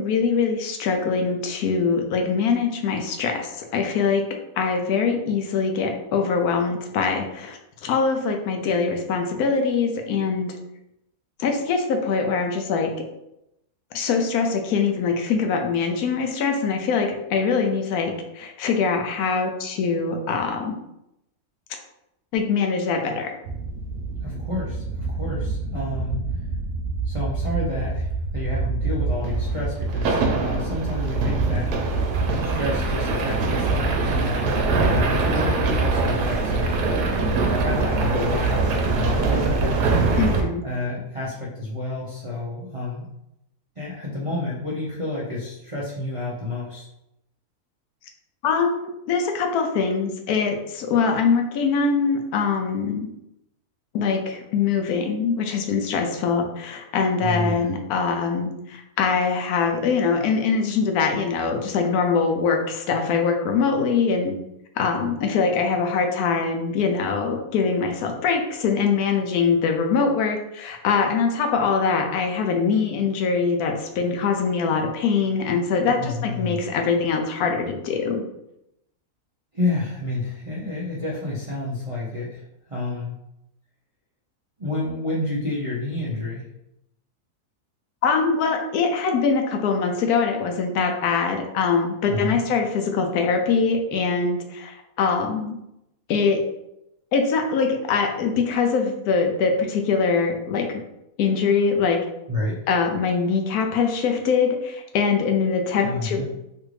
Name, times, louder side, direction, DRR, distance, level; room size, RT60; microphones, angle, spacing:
voice 1, 0.0-4.2 4.6-10.5 11.4-12.9 13.9-20.8 22.3-23.3 40.2-40.6 48.4-53.1 53.9-64.3 64.8-78.2 88.0-95.5 96.1-96.4 97.1-100.8 101.2-102.0 102.7-106.3, left 5 dB, 75° left, 3 dB, 1.0 m, -23 dB
sound 1, 23.5-40.4, right 3 dB, 90° right, 1.1 m, -24 dB
voice 2, 24.2-26.2 27.1-28.1 28.3-31.9 32.4-34.6 34.9-36.7 37.6-39.8 40.6-43.1 43.8-46.8 57.2-57.7 76.0-76.6 79.5-82.4 82.7-83.2 84.6-86.5 92.1-92.4 102.3-102.6 105.8-106.3, left 2 dB, 60° right, -6 dB, 0.3 m, -29 dB
3.3 x 2.5 x 3.1 m, 0.85 s
omnidirectional pair, 1.6 m